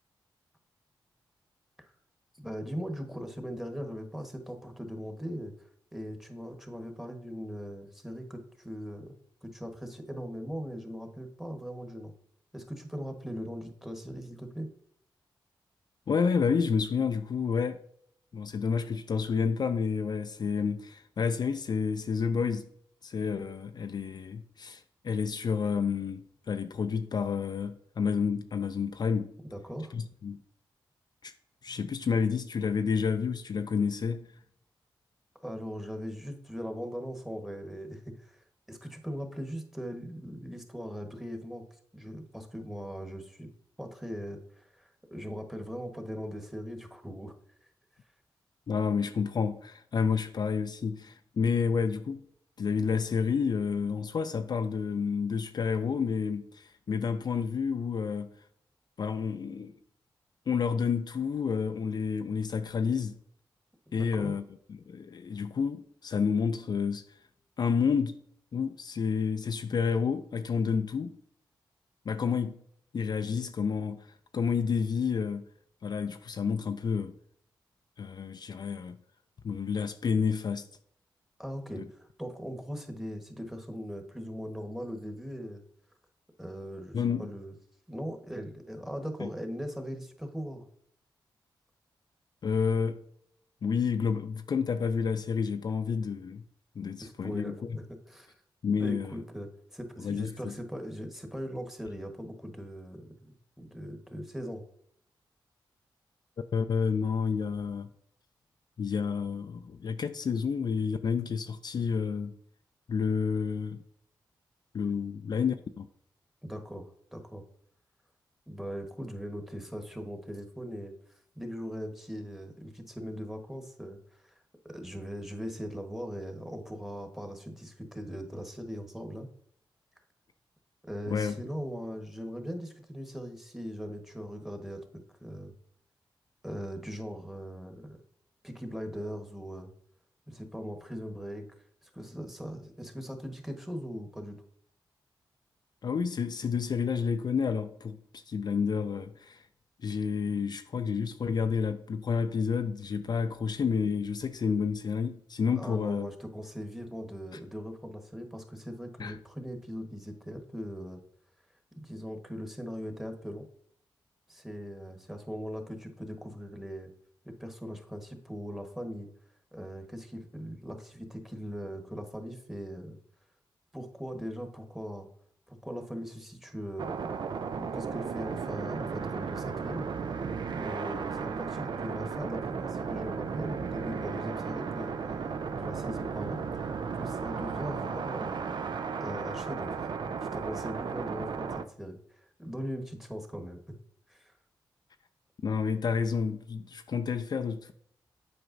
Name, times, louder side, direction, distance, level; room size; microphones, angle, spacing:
voice 1, 2.4-12.1 12.5-14.7 29.5-29.9 35.4-41.6 41.9-43.5 43.8-47.3 63.9-64.3 81.4-85.6 86.4-87.5 87.9-90.6 97.0-98.3 98.6-104.6 116.4-117.4 118.5-120.9 121.4-124.3 124.6-129.3 130.8-134.9 135.2-135.5 136.4-138.0 138.4-139.7 140.3-141.5 141.8-144.4 155.6-161.0 161.8-163.5 164.3-166.9 167.2-169.1 169.5-173.0 173.7-175.1 175.5-177.3 177.5-179.9 180.5-184.9 185.5-186.4 186.9-188.5 189.0-193.6 194.1-194.3, equal, 5° right, 1.2 m, -40 dB
voice 2, 16.1-17.8 18.3-22.7 23.0-29.3 29.9-30.4 31.2-31.3 31.6-34.3 48.7-52.2 52.6-58.3 59.0-59.7 60.5-63.2 63.9-64.4 64.7-67.0 67.6-68.2 68.5-71.2 72.1-72.6 72.9-74.1 74.3-75.5 75.8-77.1 78.0-79.0 79.4-80.7 81.8-81.9 86.9-87.3 89.2-89.3 92.4-93.0 93.6-96.4 96.8-97.8 98.6-99.2 100.0-100.5 106.5-107.9 108.8-112.4 112.9-113.8 114.7-115.9 131.1-131.4 145.8-149.5 149.8-156.1 159.0-159.2 195.4-197.7, left 6 dB, 55° left, 0.4 m, -30 dB
sound 1, 176.8-191.6, right 5 dB, 60° right, 0.5 m, -35 dB
7.8 x 4.8 x 2.6 m
cardioid pair, 60°, 9 cm